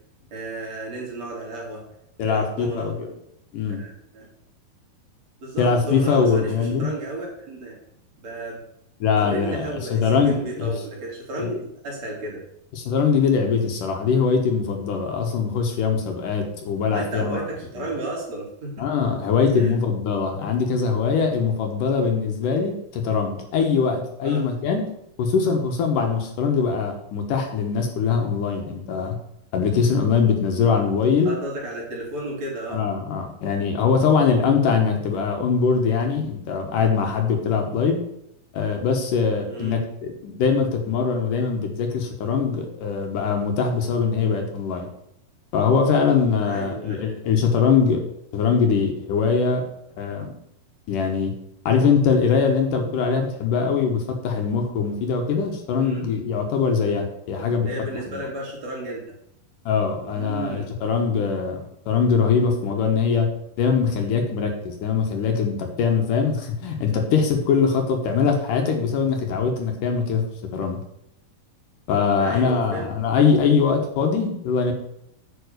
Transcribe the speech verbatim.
آه ننزل نقعد على القهوة. تلعب فيفا أو كده. امم تلعب بالظبط، فيفا دومنا، بس ماليش في وبرضه. الشطرنج قوي لأن ب- لا بمل لا قوي، بحس الشطرنج. الجيم بيطول، لكن الشطرنج أسهل كده. الشطرنج دي لعبتي الصراحة، دي هوايتي المفضلة أصلا، بخش فيها مسابقات آه، وبلعب أنت فيها مع هوايتك شطرنج أصحابي. أصلا. آه هوايتي المفضلة، عندي كذا هواية، المفضلة بالنسبة لي شطرنج، أي وقت في أي اه مكان، خصوصا خصوصا بعد ما الشطرنج بقى متاح للناس كلها أونلاين. أنت أبلكيشن أونلاين بتنزله على آه، أنت الموبايل. قصدك على التليفون وكده، آه اه. آه يعني هو طبعا الأمتع إنك تبقى أون بورد، يعني أنت قاعد مع حد وبتلعب لايف. آه بس آه امم إنك دايما تتمرن ودايما بتذاكر الشطرنج آه بقى متاح بسبب إن هي بقت أونلاين. فهو فعلا آه، ايوه ال- ايوه. ال- الشطرنج الشطرنج دي هواية. آه، يعني عارف انت القراية اللي انت بتقول عليها بتحبها قوي وبتفتح المخ ومفيدة وكده، الشطرنج امم يعتبر زيها، هي حاجة هي بتفتح بالنسبة لك المخ. بقى الشطرنج أنت. اه انا امم الشطرنج آه، الشطرنج رهيبة في موضوع ان هي دايما مخلياك مركز، دايما مخلياك انت بتعمل فاهم. انت بتحسب كل خطوة بتعملها في حياتك بسبب انك اتعودت انك تعمل كده في الشطرنج. فانا ايوه فهمت. انا اي اي وقت فاضي، يلا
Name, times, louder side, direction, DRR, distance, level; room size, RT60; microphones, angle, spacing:
voice 1, 0.3-1.8 2.2-2.9 3.8-4.3 5.4-7.8 8.2-8.6 9.2-12.4 16.9-18.9 19.6-19.7 24.2-24.4 31.2-32.8 39.5-39.8 46.4-47.0 55.8-56.1 57.6-59.2 60.0-60.7 72.2-72.9, right 2 dB, 50° right, -3 dB, 3.6 m, -33 dB
voice 2, 2.2-3.1 3.5-3.8 5.6-6.9 9.0-10.7 11.4-11.6 12.8-17.4 17.8-17.9 18.8-24.8 25.2-29.2 29.5-31.3 32.7-38.0 38.5-44.9 45.5-48.0 48.3-49.6 50.0-50.3 50.9-51.3 51.7-57.7 58.1-58.2 59.7-63.3 63.6-70.2 70.5-70.8 71.9-74.7, left 5 dB, 65° left, 3 dB, 2.6 m, -22 dB
9.7 x 5.9 x 6.6 m, 0.78 s
omnidirectional pair, 4.3 m